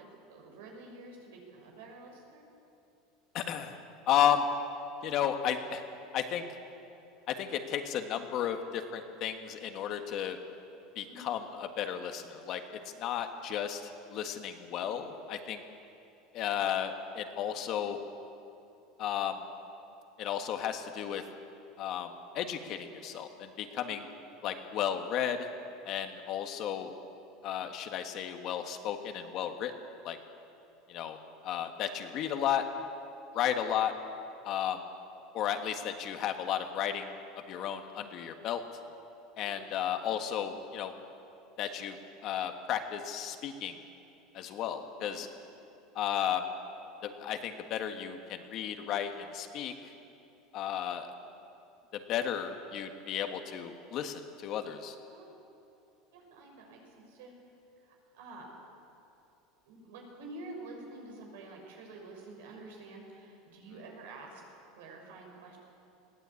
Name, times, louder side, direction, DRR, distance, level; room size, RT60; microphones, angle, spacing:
voice 1, 0.0-2.4 11.1-11.3 23.8-24.0 33.3-33.5 39.4-39.6 45.1-45.2 55.1-55.3 56.1-56.8 57.1-57.3 57.8-58.5 59.6-64.4 64.8-65.6, right 2 dB, 90° right, 1 dB, 6.2 m, -48 dB
voice 2, 3.3-3.8 4.1-4.5 5.0-5.8 6.1-6.4 7.3-10.4 11.0-15.6 16.3-18.0 19.0-19.4 20.2-21.2 21.8-24.0 24.4-25.5 25.9-26.9 27.4-29.7 30.0-30.2 30.9-31.2 31.4-32.6 33.3-33.9 34.4-34.8 35.3-37.1 37.5-38.6 39.4-40.9 41.6-42.0 42.2-43.7 44.3-45.3 46.0-46.5 47.0-49.7 50.5-51.1 51.9-55.0, left 9 dB, 45° left, 6 dB, 1.7 m, -33 dB
21.0 x 17.0 x 8.5 m, 2.7 s
supercardioid pair, 150°, 0 cm